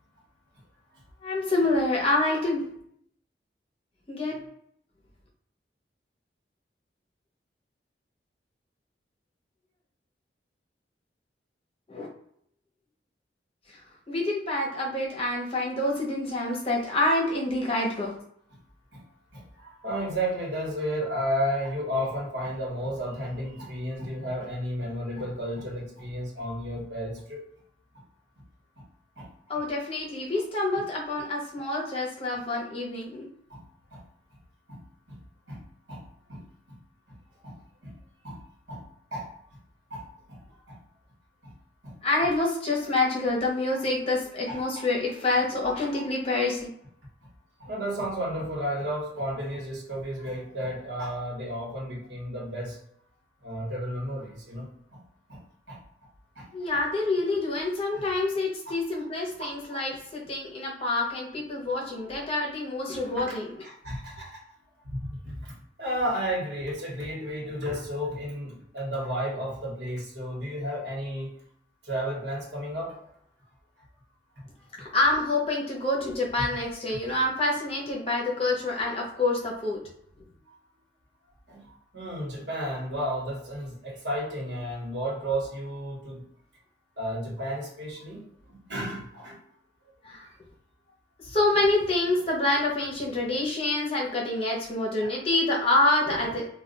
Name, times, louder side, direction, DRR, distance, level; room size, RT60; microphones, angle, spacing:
voice 1, 1.2-2.6 4.1-4.5 11.9-12.1 14.1-18.1 29.5-33.3 42.0-46.7 56.5-63.6 74.8-79.8 90.1-90.3 91.2-96.5, left 2 dB, 30° left, -3 dB, 0.7 m, -27 dB
voice 2, 19.3-27.4 27.9-28.0 28.8-28.9 29.2-29.3 31.6-31.7 32.3-32.4 33.5-33.6 33.9-34.0 34.7-34.8 35.1-35.2 35.5-36.8 37.1-37.2 37.4-37.6 37.8-38.0 38.2-38.4 38.7-39.3 39.9-40.4 40.7-40.8 41.4-41.5 41.8-42.0 44.5-44.6 45.6-45.8 47.6-52.8 53.4-55.0 55.3-55.4 55.7-55.8 56.3-56.5 57.9-58.0 58.6-58.8 59.4-59.6 63.2-63.4 63.6-64.4 64.9-71.3 71.8-73.0 74.4-74.5 80.5-80.6 81.5-81.6 81.9-86.2 87.0-89.4 90.0-90.3 95.0-95.1 96.3-96.4, equal, 80° right, -3 dB, 1.2 m, -33 dB
2.3 x 2.3 x 3.9 m, 0.70 s
head